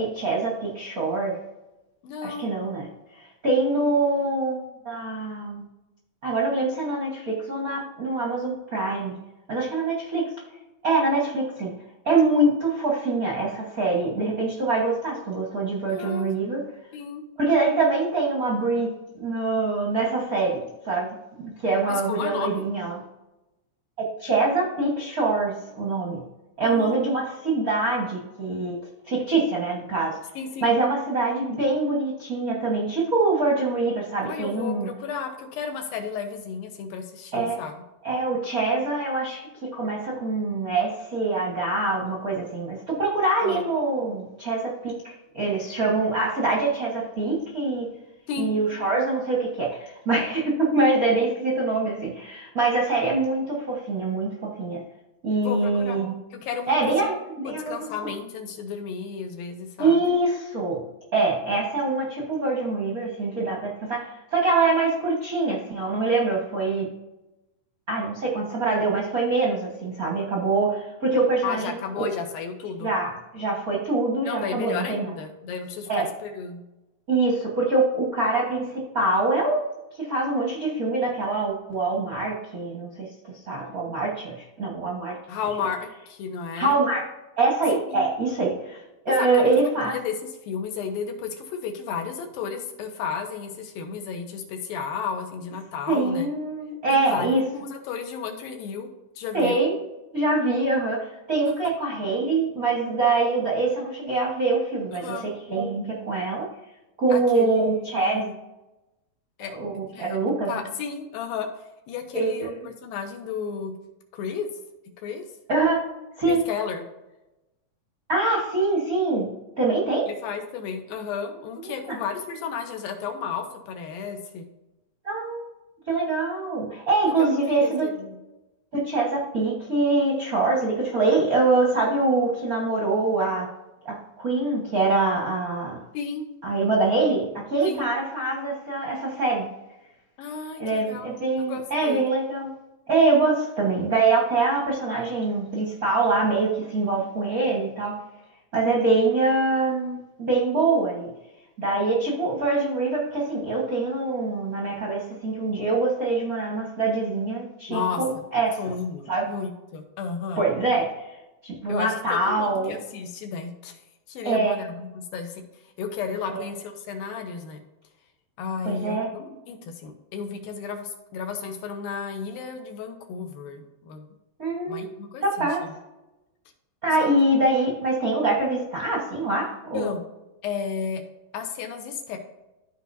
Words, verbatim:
Chesapeake Shore. Não. Acho que não, né? Tem no... Na... Agora não me lembro se é na Netflix ou na, no Amazon Prime. Mas acho que é na Netflix. É, na Netflix, sim. É muito fofinha essa série. De repente tu vai gostar, se tu gostou de Virgin ah, River. Sim. Porque daí também tem uma Brie no, nessa série, sabe? Que é uma mulher loirinha. É Chesapeake Shores o nome. É o nome de uma cidade que, fictícia, né, no caso. Sim, sim. Mas é uma cidade bem bonitinha também. Tipo o Virgin River, sabe? Ai, tem eu vou um... procurar, porque eu quero uma série levezinha, assim, pra assistir, é, sabe? É, o Chesa, eu acho que começa com S H, alguma coisa assim. Mas se tu procurar ali no Chesapeake, eles chamam... A cidade é Chesapeake e, e o Shores eu não sei o que que é. Mas, mas é bem esquisito o nome, assim. Mas a série é muito fofinha, muito fofinha. E... Vou procurar. Eu quero é, bem, bem descansar a mente antes de dormir, às vezes, sabe? Isso! É, essa é uma tipo Virgin River, assim, que dá pra descansar. Só que ela é mais curtinha, assim, ó. Não me lembro, foi... Ah, não sei quantas temporadas deu, mas foi menos, assim, sabe? Acabou, porque o personagem... Ah, já acabou, já saiu tudo. Já, já foi tudo. Não, já daí acabou, melhor ainda. Daí eu preciso ficar é. esperando. Isso, porque o, o cara principal é o que faz um monte de filme daquela Hallmark, não sei se tu sabe, Walmart, não, Walmart. Hallmark, não é? Hallmark, essa aí, é, isso aí. Uh, ele faz desses filmes aí, depois que eu fui ver que vários atores uh, fazem esses filmes aí de especial, assim, de Natal, sim, né? É, isso. Os atores de One Tree Hill, já viu? Tem, já vi, uhum. Tem um que é com a Hailey, mas daí, esse eu não cheguei a ver o filme, mas uhum. eu sei que tem um que é com ela, com aquele... o Chad. É, o, era o Lucas? Tá, sim, aham. Uh-huh. E aquele é. personagem do Chris? Chris? Uh, sim. Chris Keller. Ah, sim, sim. Também tem? Ele faz também. Aham. Uh-huh. Um que é com vários personagens, até o Mouse aparece. Ah, que legal. É, inclusive esse do, do Chesapeake Shores ali que eu te falei, eu, sabe o que namorou a, a Queen, que era a... Sim. A irmã da Hailey, aquele Sim. cara faz essa, essa série. Ah, que é, legal. É bem, é bem legal. É, eu gosto também. Daí até a personagem principal lá meio que se envolve com ele e tal. Mas é bem, uh, bem boa ali. Daí é tipo Virgin River, porque assim, eu tenho no, na minha cabeça assim que um dia eu gostaria de morar numa cidadezinha tipo Nossa, essa, muito, sabe? Muito. Uhum. Pois é. Tipo eu Natal. Acho que todo mundo que assiste, né? Queria é. morar numa cidade assim. Eu quero ir lá conhecer os cenários, né? Ai, pois é. Eu, então, assim, eu vi que as grava gravações foram na ilha de Vancouver. Uma, hum, uma coisa capaz. assim. Tá, e daí, mas tem lugar pra visitar, assim, lá? Não, ou... é, as cenas externas.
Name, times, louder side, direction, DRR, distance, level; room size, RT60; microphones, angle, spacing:
voice 1, 0.0-1.4 2.2-2.9 3.1-5.7 6.2-9.1 9.5-10.3 10.8-11.7 12.0-16.6 17.4-18.9 19.2-20.6 20.8-22.9 24.0-26.2 26.6-30.2 30.6-34.9 37.3-37.6 38.0-47.9 48.4-54.8 55.2-56.1 56.7-57.9 59.8-60.8 61.1-66.9 67.9-72.1 72.8-75.1 75.9-76.0 77.1-79.6 80.0-83.1 83.5-85.2 86.6-87.1 87.4-90.0 95.9-97.4 99.3-99.7 100.1-106.5 107.0-108.3 109.5-110.6 112.1-112.5 115.5-115.8 116.2-116.4 118.1-119.3 119.6-120.1 121.6-122.0 125.0-125.5 125.9-127.9 128.7-133.5 133.8-135.8 136.4-139.4 140.6-142.5 142.9-148.0 148.5-151.1 151.6-158.6 159.1-159.2 160.4-161.2 161.4-162.7 164.2-164.5 166.3-166.4 168.6-169.1 174.4-174.9 175.2-175.6 176.8-179.9, right 3 dB, 65° right, -3 dB, 0.8 m, -24 dB
voice 2, 2.0-2.5 15.9-16.3 16.9-17.2 21.8-22.6 26.6-27.0 30.4-30.7 34.2-37.8 43.4-43.6 48.3-48.5 55.4-56.0 56.3-57.1 57.4-60.0 71.4-72.9 74.2-76.6 85.3-86.7 87.9-88.1 89.2-89.5 89.8-96.3 96.9-98.9 99.2-99.7 101.5-101.6 104.9-105.3 107.1-108.3 109.4-109.5 109.9-110.2 110.5-111.5 111.9-113.7 114.1-114.5 115.0-115.2 116.3-116.8 120.1-124.5 127.2-128.2 135.9-136.3 137.6-137.9 140.2-142.1 157.7-158.0 158.6-160.4 161.7-163.8 164.1-165.4 165.8-167.6 168.4-174.1 174.7-175.5 177.0-177.1 179.7-180.0 180.4-181.0 181.3-182.2, left 6 dB, 85° left, 4 dB, 2.9 m, -33 dB
14.0 x 4.7 x 2.7 m, 0.97 s
omnidirectional pair, 4.0 m